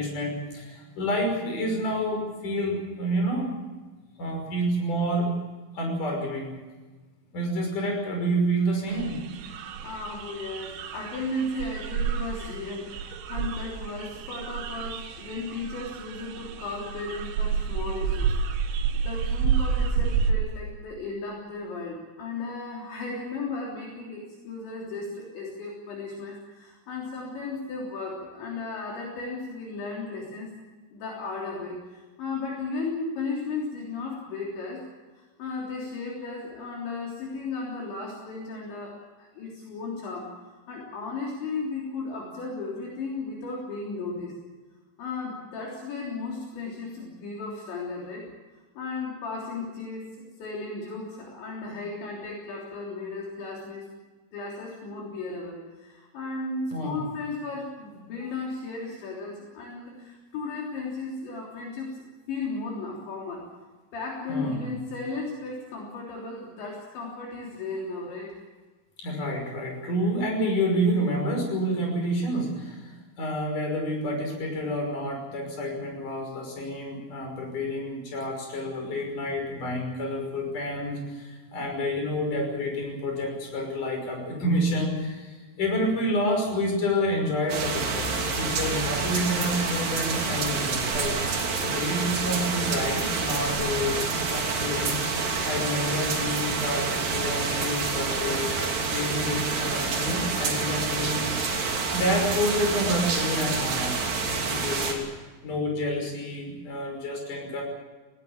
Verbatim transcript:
Life is now feel you know uh, feels more unforgiving. Is this correct? Or do you feel the same? Um, yes, academically anxiety was real, and that worst part of us when teachers used to call parents for small issues. The phone call itself felt like the end of their world, and uh, I remember making excuses just to escape punishments. And sometimes they worked, and uh, other times we learned lessons the harder way. Uh, but even punishments did not break us; uh, they shaped us. And uh, sitting on the last bench and uh, its own charm. And honestly, we could observe everything without being noticed. Uh, that's where most friendships give up stronger, right? And passing chills, silent jokes, and high contact laughter made us classmates, classes more bearable. And school Wow. friends were built on shared struggles, and today friendships, uh, friendships feel more na- formal. Back then, Hmm. even silence felt comfortable. That comfort is rare now, right? Right, right, true. And you do you remember school competitions? Uh, whether we participated or not, the excitement was the same. Uh, preparing charts till late night, buying colorful pens, and uh, you know, decorating projects felt like a big mission. Even if we lost, we still enjoyed the process. Teachers motivated us more than anything. Right? Reading books, writing smart goals, and stories. I remember being taught introductions for the creativity and you know, sentiment. That forces the person and honor. So, no jealousy, uh, just encouragement.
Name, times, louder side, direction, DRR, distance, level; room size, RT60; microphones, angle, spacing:
voice 1, 0.0-3.5 4.2-5.3 5.8-6.6 7.3-9.2 56.7-57.0 58.2-58.3 64.3-64.6 69.0-91.1 91.6-105.1 105.4-107.6, equal, 40° left, 1 dB, 7.1 m, -29 dB
sound 1, 8.9-20.3, right 6 dB, 80° right, 3.8 m, -30 dB
voice 2, 9.5-18.4 18.7-30.5 30.9-34.8 35.2-44.4 45.0-48.3 48.8-50.1 50.4-53.9 54.3-62.0 62.3-63.5 63.9-68.4, left 3 dB, 65° left, -2 dB, 5.6 m, -35 dB
sound 2, 87.5-104.9, right 4 dB, 50° right, 4.3 m, -28 dB
20.0 x 18.5 x 8.8 m, 1.3 s
omnidirectional pair, 5.6 m